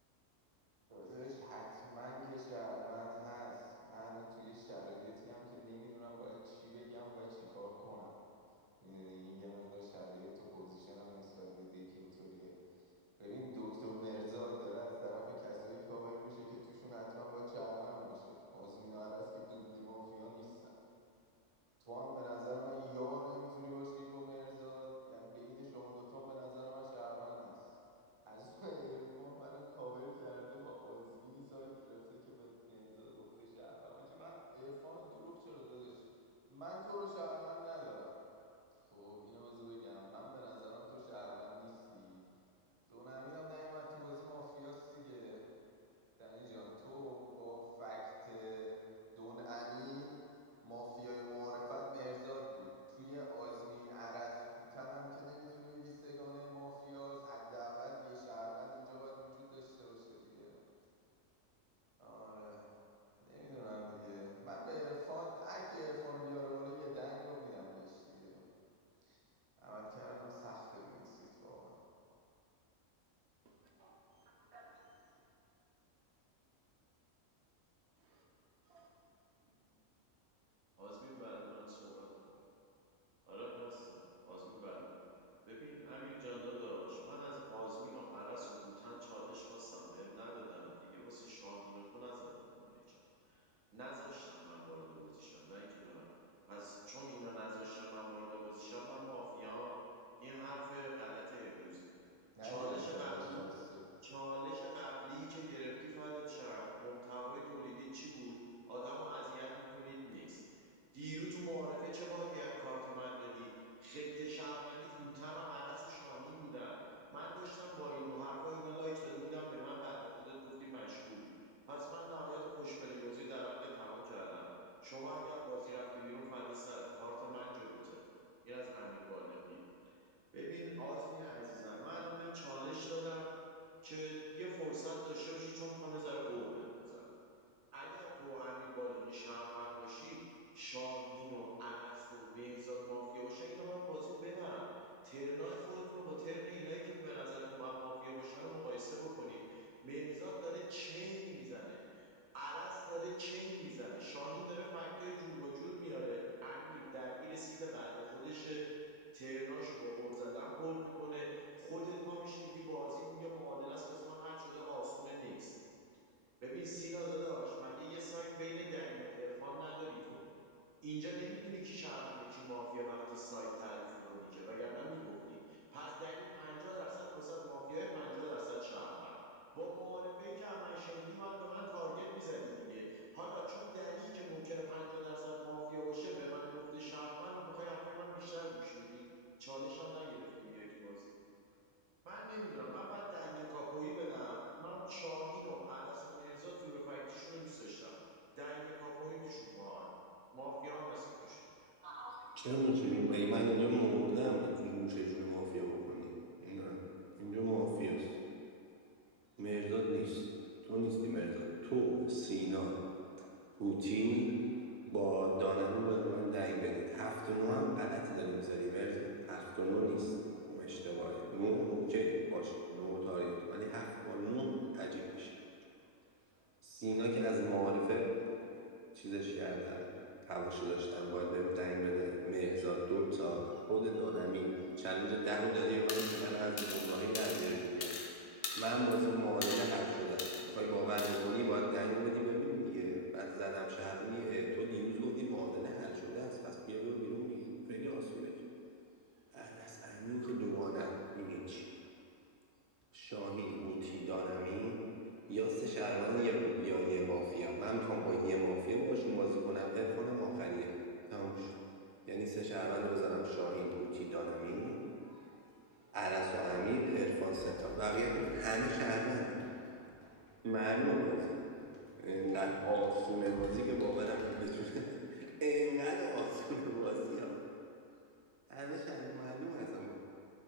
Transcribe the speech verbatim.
بذارش حتما که شهروند هست. من توی شرایطی هم که نمیدونم باید چی بگم و چی کار کنم، میدونی یه مقدار شرایط و پوزیشن هم نسبت به دیگه اینطوریه. ببین دکتر مرزاد داره از طرف کسایی کاور میشه که توشون حتما باید شهروند باشه. آزمین و عرض که دوبلی مافیا نیستن. تو هم به نظر من یار نمیتونی باشی با مرزاد، یعنی بین شما دوتا به نظر من شهروند هست. از اون ارفان منو کاور کرده با آزمینی سایت گرفته که به مرزاد گفته شهروند. من ارفان دروغ چرا دادش؟ من تو رو شهروند ندارم. خب اینو بذار بگم، من به نظرم تو شهروند نیستی. دونمی هم نایمد تو بازی مافیاست دیگه. دنی جان تو با فکت دونمی مافیای معارفت مرزاد بود. توی آزمین عرض هم که نمیتونی بگی سگانه مافیاست، حداقل یه شهروند اینجا باید وجود داشته باشه دیگه. آره نمیدونم دیگه، من به عرفان اگه عرفان بیاره بالا یه دنگ رو میدم بهش دیگه. عمل کردم سخته بینیسید واقعا. آزمین بعد من صحبت کنم. آره هستم آزمین بعد. ببین همین جاده داشت، من از آزمین و عرص و بوتن چالش خواستم بهم ندادم دیگه، واسه شاهین رو نزدم نذاشتم من وارد بازیشم. نه اینکه دارم از چون اینا نذاشتم من وارد بازیشم من مافیا. این حرف غلطه امروزی. چالش قبلی چالش قبلی که گرفتی فقط شب محتوای تولیدی چی بود؟ آدم رو اذیت میکنید نیست. دیرو تو معارفه چه باید یک کارت من دادی؟ خط شهروندی بوتن و عرص و شاهین بودن. من داشتم با این و حرفای اینا لایک داده بودم به من، بعد خودت گفتی مشغول. پس من نهایت خوشبلی بازی در حق تمام کردم. شما اگر بازی رفتی بیرون فدا سر کارت من جلوته. این از امیر بالغی. ببین آزمین عزیزم، من من چالش دادم که یه فرصت داشته باشی چون خانه ذره قومه بزن. اگر تو امیر بالغی شهروند باشی، شاهین و عرص و بهزاد مافیا باشه، اینا من بازی ببرم. ترنای خودتون رو با ترن اینایی که به نظر تو من مافیا باشن رو مقایسه بکنید. بهزاد داره چین میزنه، عرص داره چین میزنه، شاهین داره فکتای جور و جور میاره، امیر درگیر سیت بعد خودش ترناشو با بر زدن پر میکنه. خودت ما میشنیدی بازی میگه معادله است بس من هر شده آسونه نیست. ببین سینا داداش، مگه یه سایت بین دنی و عرفان نداری تو؟ اینجا نمیدونی کی شهرونده کی مافیا وقتی سایت تعریف کنی که، وگرنه میگفتی. پس دنی پنجاه درصد واسه مافیا، پنجاه درصد شهروند. با معارفه‌ای که من شنیدی باید به من تارگت میزدی دیگه. حالا چون دنی که ممکنه پنجاه درصد مافیا باشه به من گفته شهروند، میخوای حرفای من بیشتر گوش بدی. چالش هم نگرفتی بیای تو بازی. من نمیدونم، من باید دنگ کاپویی بدم. من شاهین و عرص و مرزاد زور فکتیشون رو دوست داشتم. دنگ کاپویی توشون واقعا مافیا هم نصیب میشه. چرا میتونیم بگی من اینجا مردم میتونیم چجوری مافیا بکنیم؟ نه اینجا مافیاست، مرزاد نیست. تو نیستی مرزاد، تو سینا پوتین با دانمی باید من دنگ بدید. هفت و نو هم غلطی داری میزدی مرزاد، هفت و نو نیست، اشتباهی. نو اوکی باشه، نو تاریخ، ولی هفت و نو عجیب میشه. سینا که از معارفه چیزش کردن، هواشو داشتن باید بهم دنگ بده. مهزاد دو تا خود دانمی چلنج ده رو دادی و من از گمراهی درگیری. من واسه معادله حل شدم. باید باور نکنی باید دنگ بدی ببینیم دیگه. بعد زدم شهرمیه تو دیروز گفتی معادله حل شده است، پس بیا برو بیرون دیگه. خیلی آسونه. عرص امین که دوباره میگه چی؟ شاهین بوتی دانمی یا سه شهروند یا یا یه مافیا. من میخوام با یه مافیا باشیم بازی کنم. عرفانم آخریه تمام شد. یعنی سه شهروند بزنم شاهین بوتی دانمی عرص و امیر عرفان ستا بقیه همه شهروند. معلومه بازی اینقدر آسونه بازی که باورم نمیشه. اینقدر آسونه بازی ها همه شهروند معلومه ازم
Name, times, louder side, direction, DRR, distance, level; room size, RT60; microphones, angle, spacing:
voice 1, 0.9-8.1 8.8-12.5 13.2-20.8 21.8-27.7 28.3-36.0 36.5-38.1 38.8-42.2 42.9-45.4 46.2-48.8 49.1-50.2 50.6-60.6 62.0-62.7 63.2-68.4 69.1-69.2 69.6-71.8 102.3-103.8, equal, 25° right, -4 dB, 0.9 m, -48 dB
voice 2, 80.8-82.4 83.3-84.9 85.5-92.8 93.7-96.0 96.4-99.7 100.2-101.9 102.4-103.4 104.0-108.4 108.7-110.7 110.9-116.8 117.1-121.2 121.7-124.4 124.8-128.0 128.4-129.6 129.9-130.0 130.3-133.3 133.8-137.0 137.7-140.2 140.5-158.7 159.1-165.5 166.4-170.2 170.8-179.1 179.5-189.1 189.4-191.1 192.0-197.9 198.4-199.8 200.3-201.4, right 1 dB, 75° right, -5 dB, 1.4 m, -46 dB
voice 3, 201.8-206.1 206.4-206.8 207.2-208.2 209.4-210.2 210.6-212.7 213.6-214.5 214.8-220.2 220.5-225.3 226.6-228.5 229.0-229.8 230.3-237.9 238.5-248.3 249.3-251.6 252.9-254.8 255.3-260.7 261.1-261.5 262.1-265.2 265.9-269.4 270.4-271.4 272.0-277.3 278.5-279.9, right 1 dB, 60° right, -1 dB, 1.0 m, -37 dB
sound 1, 235.9-236.2 236.6-238.1 238.4-238.9 239.4-239.7 240.2-240.4 241.0-241.2, left 4 dB, 65° left, 0.9 m, -41 dB
sound 2, 266.3-274.4, equal, 35° left, 1.0 m, -56 dB
6.6 x 6.1 x 3.0 m, 2.5 s
omnidirectional pair, 1.4 m